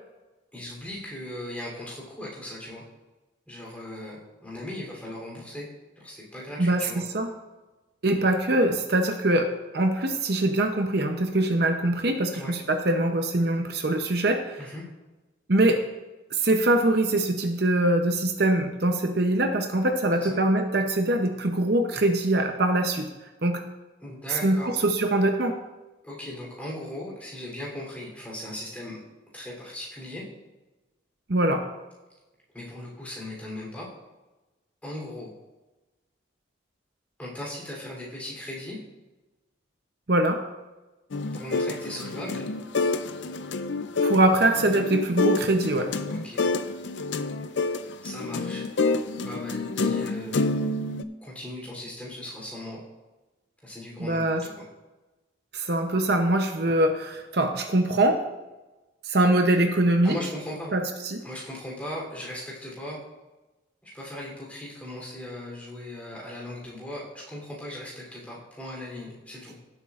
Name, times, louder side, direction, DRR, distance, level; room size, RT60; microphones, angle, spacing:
voice 1, 0.5-2.8 3.5-5.7 5.9-7.0 12.3-12.5 14.6-14.8 20.2-20.3 24.0-24.7 26.0-29.0 29.3-30.2 32.5-33.9 34.8-35.3 37.2-38.8 41.3-42.5 46.1-46.4 48.0-48.6 49.2-50.4 51.2-52.8 53.6-54.6 60.0-60.7 61.2-63.0 63.8-69.5, left 1 dB, 5° left, -4 dB, 3.3 m, -38 dB
voice 2, 6.6-7.3 8.0-14.6 15.5-15.8 16.3-23.1 23.4-23.6 24.4-25.6 31.3-31.6 40.1-40.4 44.0-45.9 54.0-54.4 55.5-58.2 59.0-60.2 60.7-61.2, right 1 dB, 55° right, 5 dB, 0.8 m, -23 dB
sound 1, 41.1-51.0, left 3 dB, 65° left, 0.5 m, -28 dB
17.0 x 8.2 x 2.5 m, 1.1 s
head